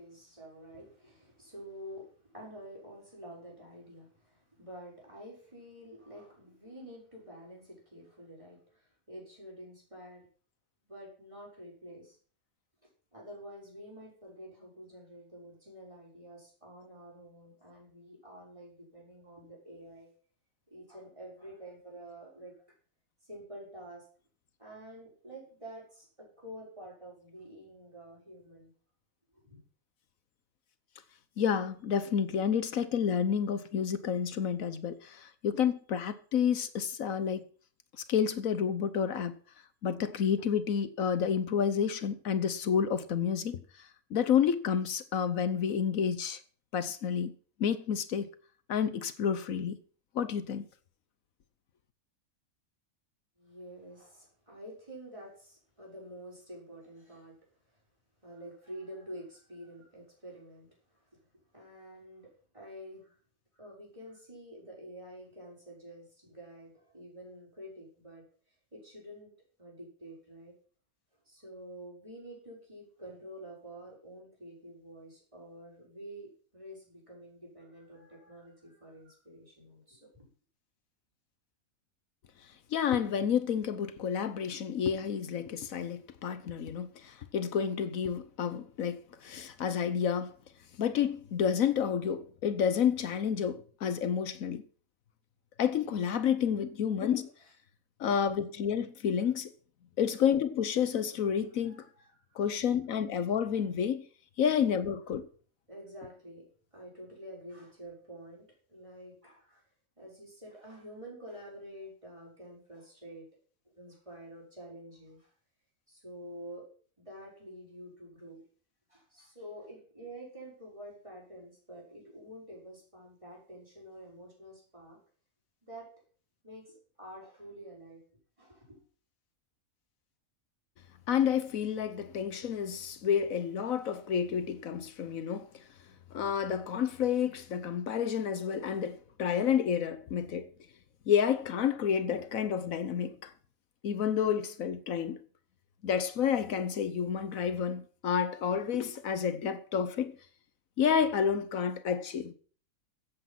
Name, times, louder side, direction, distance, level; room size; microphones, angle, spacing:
voice 1, 0.0-10.3 10.8-12.2 13.1-20.1 20.7-22.5 23.2-24.1 24.6-28.7 29.5-29.6 53.4-57.4 58.2-61.2 61.5-63.2 63.5-68.2 68.7-69.3 69.6-70.6 71.3-80.3 95.9-96.1 101.5-102.4 103.5-103.6 105.7-109.6 110.0-113.3 113.6-115.3 115.9-116.7 117.1-118.4 118.9-125.0 125.6-125.9 126.4-128.0 128.4-128.8, right 1 dB, 20° right, 6.3 m, -48 dB
voice 2, 31.4-37.5 38.1-39.4 39.8-46.4 46.7-47.3 47.6-48.3 48.7-49.8 50.1-50.6 82.7-90.3 90.8-94.6 95.6-97.3 98.0-99.5 100.0-101.8 102.4-104.0 104.4-105.3 131.1-135.6 136.1-140.5 141.1-143.3 143.8-145.2 145.8-150.1 150.8-152.3, left 7 dB, 75° left, 1.3 m, -30 dB
14.5 x 8.3 x 5.9 m
omnidirectional pair, 1.4 m